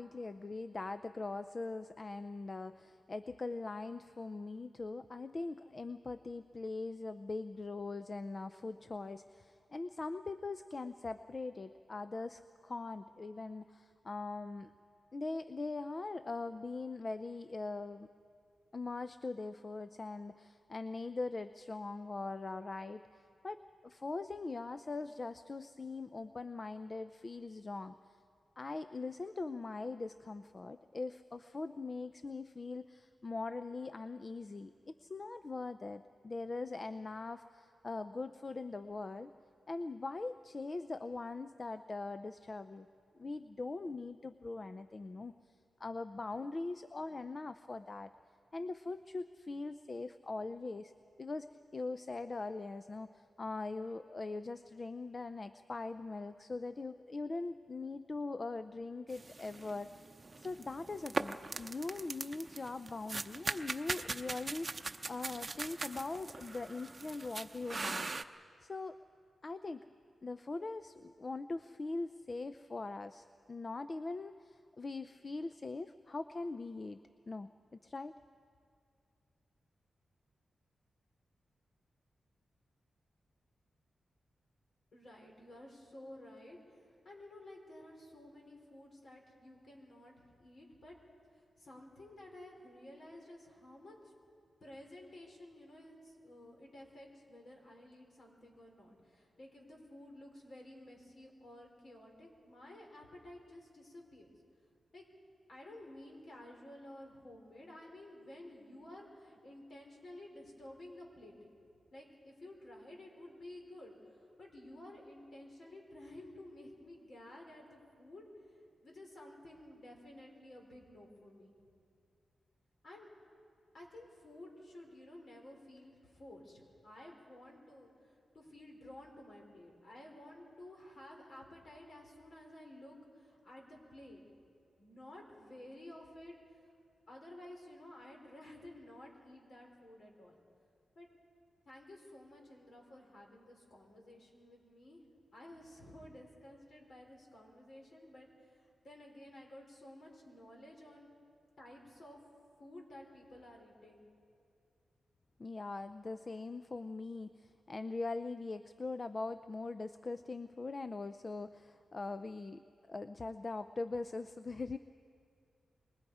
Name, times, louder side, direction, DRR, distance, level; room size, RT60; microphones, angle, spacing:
voice 1, 0.0-14.7 15.1-18.1 18.7-27.9 28.6-39.3 39.7-42.9 43.1-45.3 45.8-48.1 48.5-50.9 51.2-51.5 51.7-59.9 60.4-68.1 68.6-69.0 69.4-69.8 70.2-77.0 77.3-78.1 155.4-162.6 162.9-164.8, left 3 dB, 40° left, 11 dB, 0.5 m, -41 dB
sound 1, 59.1-68.2, right 3 dB, 35° right, 0.7 m, -41 dB
voice 2, 84.9-90.9 91.6-94.1 94.6-104.3 104.9-105.0 105.5-111.6 111.9-118.2 118.5-121.5 122.8-123.1 123.7-134.2 134.8-136.6 137.1-140.4 140.9-141.1 141.7-145.0 145.3-151.1 151.6-152.2 152.6-154.1, left 1 dB, 65° left, 0 dB, 4.7 m, -53 dB
26.0 x 22.0 x 4.9 m, 2.3 s
cardioid pair, 70°, 0 cm